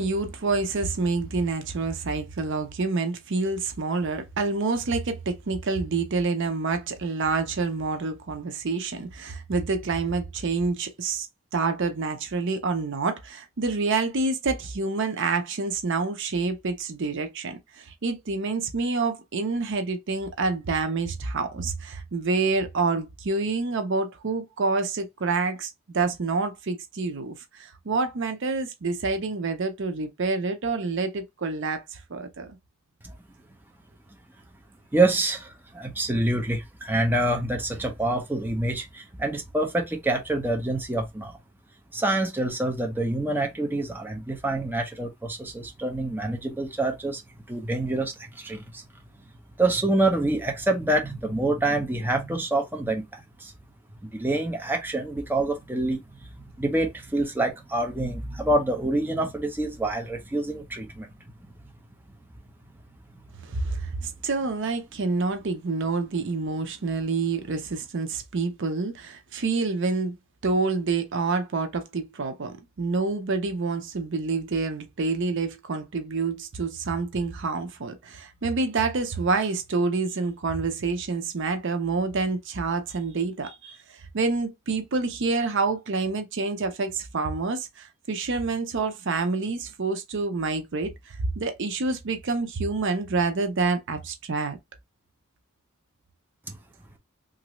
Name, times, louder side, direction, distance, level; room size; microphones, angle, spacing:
voice 1, 0.0-11.3 11.5-31.8 32.1-32.6 63.4-63.9 64.2-70.1 70.4-83.8 84.1-94.6, right 3 dB, 60° right, 0.6 m, -27 dB
voice 2, 34.9-41.4 41.9-47.2 47.5-48.8 49.6-53.5 54.0-56.0 56.6-61.1 96.5-96.6, right 2 dB, 10° right, 0.7 m, -26 dB
3.0 x 2.6 x 3.0 m
head